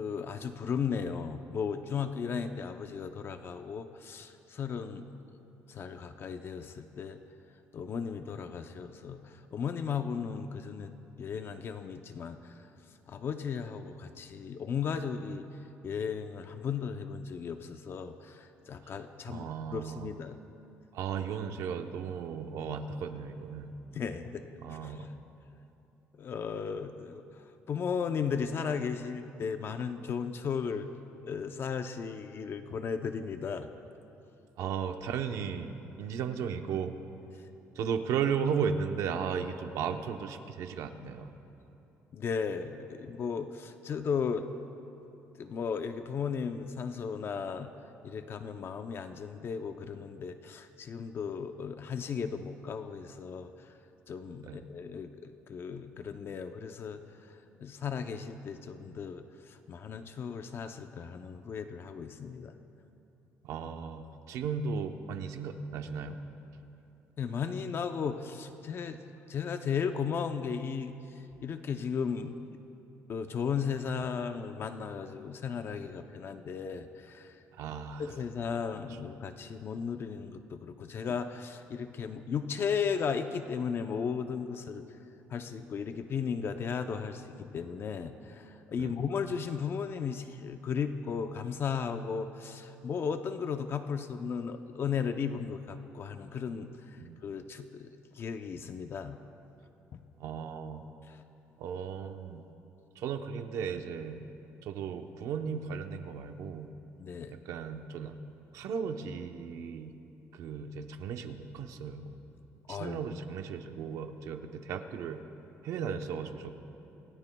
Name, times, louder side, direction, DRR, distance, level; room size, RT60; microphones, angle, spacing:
voice 1, 0.0-5.2 5.7-7.2 7.7-10.9 11.2-12.5 13.1-15.5 15.8-20.4 23.9-24.4 24.7-25.1 26.2-27.2 27.7-30.9 31.2-33.7 37.4-37.5 42.1-44.5 45.4-47.7 48.0-53.5 54.1-57.0 57.3-62.5 67.2-69.0 69.3-71.0 71.4-72.4 73.1-77.4 78.0-84.8 85.3-99.2 99.9-100.0 101.1-101.2 107.0-107.4 112.7-113.0, left 6 dB, 45° left, 8 dB, 0.6 m, -35 dB
voice 2, 19.3-20.1 20.9-23.7 24.6-25.1 34.6-36.9 37.8-41.3 54.4-54.6 63.4-66.2 77.5-78.0 88.8-88.9 97.0-97.2 100.2-100.9 101.6-102.5 103.0-104.2 104.6-106.7 107.3-108.2 108.5-109.9 110.3-112.2 112.7-115.2 115.6-116.5, right 6 dB, 80° right, 6 dB, 0.9 m, -35 dB
28.0 x 17.5 x 2.3 m, 2.9 s
cardioid pair, 120°, 5 cm